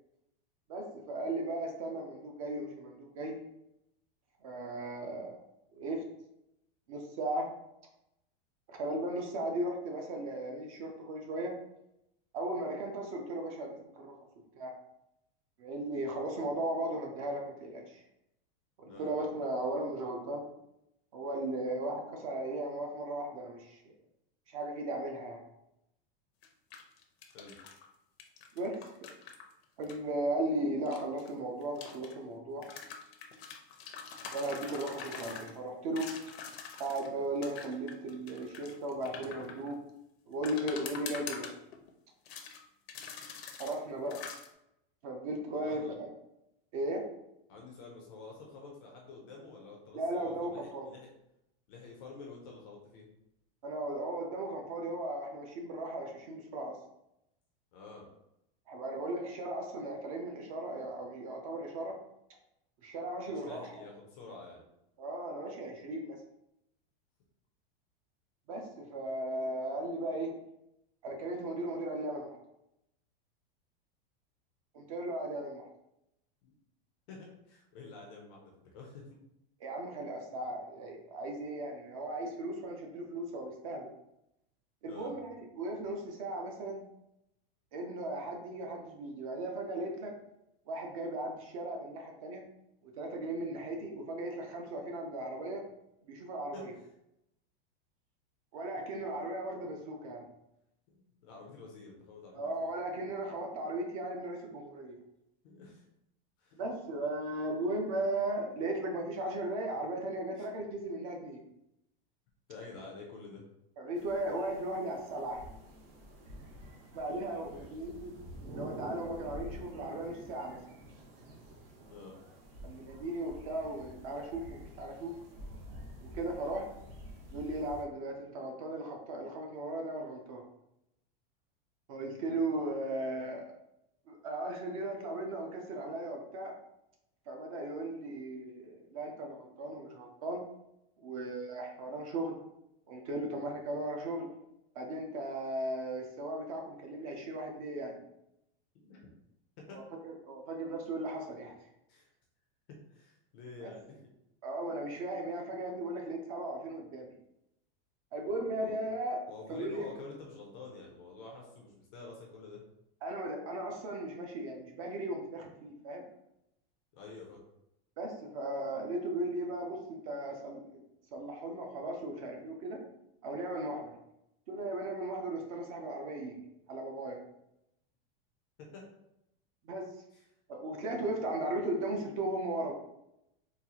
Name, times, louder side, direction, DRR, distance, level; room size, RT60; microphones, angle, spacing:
voice 1, 0.7-3.4 4.4-5.4 5.7-6.0 6.9-7.5 8.7-11.5 12.3-14.1 14.6-14.7 15.6-18.0 18.8-20.4 21.1-23.8 24.5-25.4 28.6-28.8 29.8-32.7 34.3-36.1 36.8-39.8 40.3-41.5 43.6-44.1 45.0-46.1 46.7-47.1 49.9-50.9 53.6-56.7 58.7-61.9 62.8-63.7 65.0-66.2 68.5-70.3 71.0-72.4 74.7-75.7 79.6-83.9 84.8-86.8 87.7-90.1 90.7-92.4 92.8-95.6 96.1-96.7 98.5-100.3 102.3-105.0 106.5-111.4 113.8-115.4 116.9-118.1 118.5-120.6 122.6-125.1 126.0-126.7 127.3-130.4 131.9-133.5 134.1-136.5 137.3-140.4 141.0-142.3 142.9-144.3 144.8-148.0 149.7-151.5 153.6-153.7 154.4-157.1 158.1-159.2 159.5-159.9 163.0-166.0 168.0-170.8 171.1-172.8 173.2-173.9 174.5-176.4 176.7-177.2 179.6-179.8 180.5-182.7, right 1 dB, 35° right, 2 dB, 0.4 m, -37 dB
sound 1, 26.4-27.8 28.2-29.9 30.9-32.1 32.6-35.6 35.9-37.1 37.4-39.8 40.4-41.9 42.2-42.6 42.9-43.8 44.1-44.5, left 6 dB, 90° left, 0.7 m, -45 dB
voice 2, 47.5-51.1 51.7-53.1 57.7-58.1 63.3-64.6 76.4-76.5 77.1-79.2 84.9-85.1 96.5-96.6 100.9-102.7 105.4-105.9 106.4-106.6 110.4-110.5 112.5-113.5 117.1-117.7 121.9-122.1 132.1-132.2 148.7-149.1 149.6-149.8 151.9-152.1 152.7-154.0 158.6-158.8 159.3-162.6 166.9-167.4 178.6-178.8 180.1-180.3, left 3 dB, 25° left, 0 dB, 0.4 m, -49 dB
sound 2, 113.9-127.8, equal, 70° right, 0.9 m, -48 dB
4.0 x 2.3 x 2.7 m, 0.83 s
supercardioid pair, 175°, 30 cm